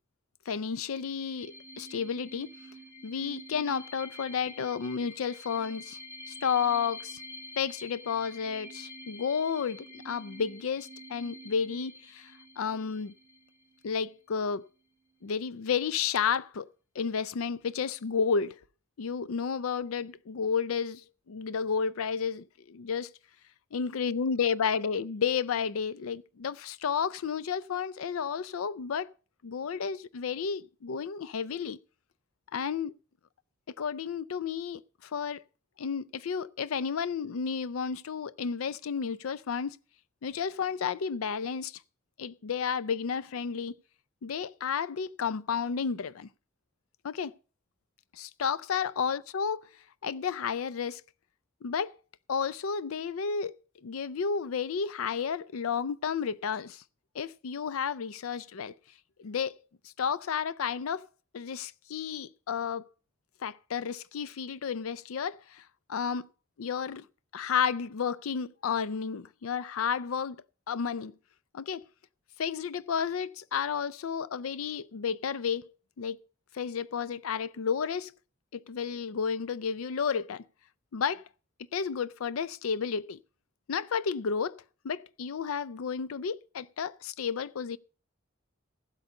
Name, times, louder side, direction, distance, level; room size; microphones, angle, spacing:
voice 1, 0.5-2.5 3.0-6.0 6.3-7.2 7.6-13.1 13.8-14.7 15.2-16.7 17.0-18.6 19.0-23.1 23.7-29.1 29.4-31.8 32.5-32.9 33.7-35.4 35.8-39.8 40.2-41.8 42.2-43.8 44.2-46.3 47.0-47.3 48.1-49.6 50.0-51.0 51.6-52.0 52.3-53.6 53.8-56.8 57.1-58.8 59.2-59.6 60.0-61.1 61.3-62.9 63.4-65.6 65.9-66.3 66.6-67.0 67.3-70.4 70.7-71.1 71.5-71.8 72.4-75.6 76.0-76.2 76.5-78.1 78.5-80.4 80.9-81.2 81.7-83.2 83.7-87.8, left 6 dB, 85° left, 0.5 m, -32 dB
sound 1, 0.7-14.1, left 1 dB, 15° left, 2.2 m, -48 dB
15.0 x 8.0 x 5.3 m
head